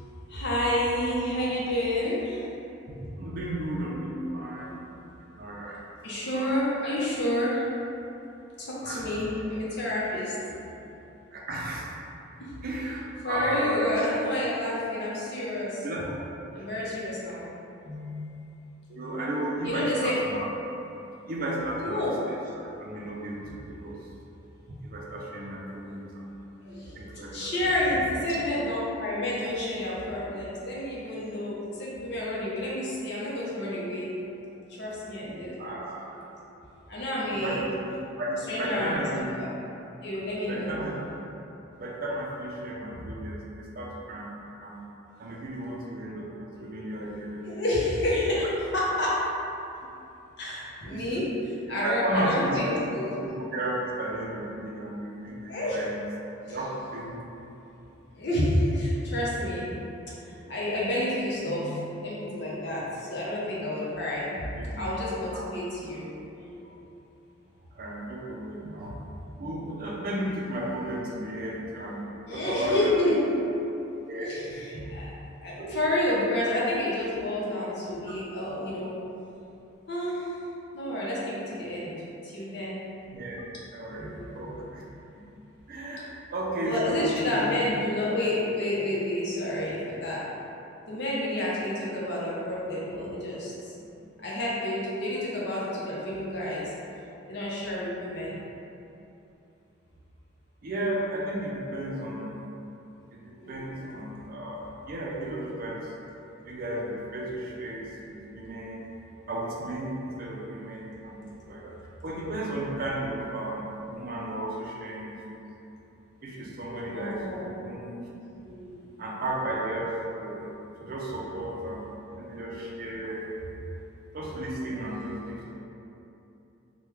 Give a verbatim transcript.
Hi, how you doing? I'm doing good. I'm doing fine. All right. You sure? Are you sure? Talk to me. I'm a therapist. For real, Uh, I don't know why you're laughing. I'm serious. yeah. I'm very serious now. Well, I know if You know I they say start now, if I start to laugh, no. safe, I may not be able to focus. If I start sharing my problems and things like that. Share it. They say men don't cry. Men don't share their problems. Let me even know. They say women run away. Let me see. I'm not going to run away. Trust me on this. Ah, I know I'm by the, a by stranger the time around I town, finish, but you let me by the know. time I by the time I finish sharing my problems, they start crying, and I may be the one to end up ruining their day. Me, I I don't. don't I want to don't be think so. the typical therapist at the end of the day and be ruining people's lives. You have to save me. Trust me, I I barely feel stuff. Let me put it like that. So I don't think I will cry. I'll just motivate you. Uh, no problem now. Well, let let me take my problem to the end and talk about it. Yeah. For real, because I think it just boils down to it. Um, you know, don't worry. Let's keep it to the end. Till then, Yeah. All right. Oh. Okay. but is it So true that men do not? Wait, wait, wait, wait. Sorry for that. Do men really actually talk about their problem, or they just? I heard they only- they only talk about it to their fellow guys. They don't share with women. yeah, I think it depends on it depends on uh yeah, a lot of times you guys prefer to share it with women uh, with men instead of women and things like that. But it depends on the kind of um woman you're also sharing it with. If she's somebody that is Oh, open and have ideas to to just support and maybe just share, just listen and just give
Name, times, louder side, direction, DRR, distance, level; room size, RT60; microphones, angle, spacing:
voice 1, 0.3-2.4 4.5-4.7 6.0-7.6 8.6-10.9 12.4-12.5 13.2-15.8 16.5-17.4 17.8-18.3 19.0-19.2 19.6-20.2 21.8-22.1 26.6-27.0 27.3-34.1 34.8-35.5 36.0-36.2 36.9-37.7 38.5-39.5 40.0-40.8 46.2-46.3 47.4-49.2 50.4-53.1 55.5-55.8 56.5-56.6 58.1-59.7 60.3-64.4 64.8-66.1 66.4-66.8 72.3-73.4 74.0-75.1 75.4-79.0 79.9-80.4 80.7-81.9 82.2-82.9 83.9-84.6 85.1-85.2 86.6-90.2 90.9-93.9 94.2-96.7 97.3-98.4 103.4-103.8 107.2-107.3 116.9-117.5 118.3-118.8, left 1 dB, 60° left, -7 dB, 0.7 m, -30 dB
voice 2, 3.2-4.8 5.4-5.8 6.3-6.6 8.8-9.2 11.3-11.9 12.6-13.9 15.8-16.0 18.9-20.4 21.3-23.9 24.7-26.4 26.9-27.5 35.6-36.0 37.3-37.9 38.2-39.3 40.5-41.0 41.8-44.3 44.6-44.8 45.2-47.6 50.9-51.1 51.8-52.7 53.3-56.0 56.5-57.2 64.6-64.9 65.3-65.5 67.7-69.0 69.4-73.0 74.1-74.9 75.6-75.8 78.1-78.2 83.1-83.4 83.7-84.8 85.7-87.5 100.6-102.4 103.1-105.8 106.4-108.9 109.3-111.8 112.0-115.4 116.2-117.9 119.0-120.5 120.8-123.3 124.1-125.5, right 1 dB, 45° right, -3 dB, 0.4 m, -34 dB
3.4 x 2.2 x 3.1 m, 2.8 s
head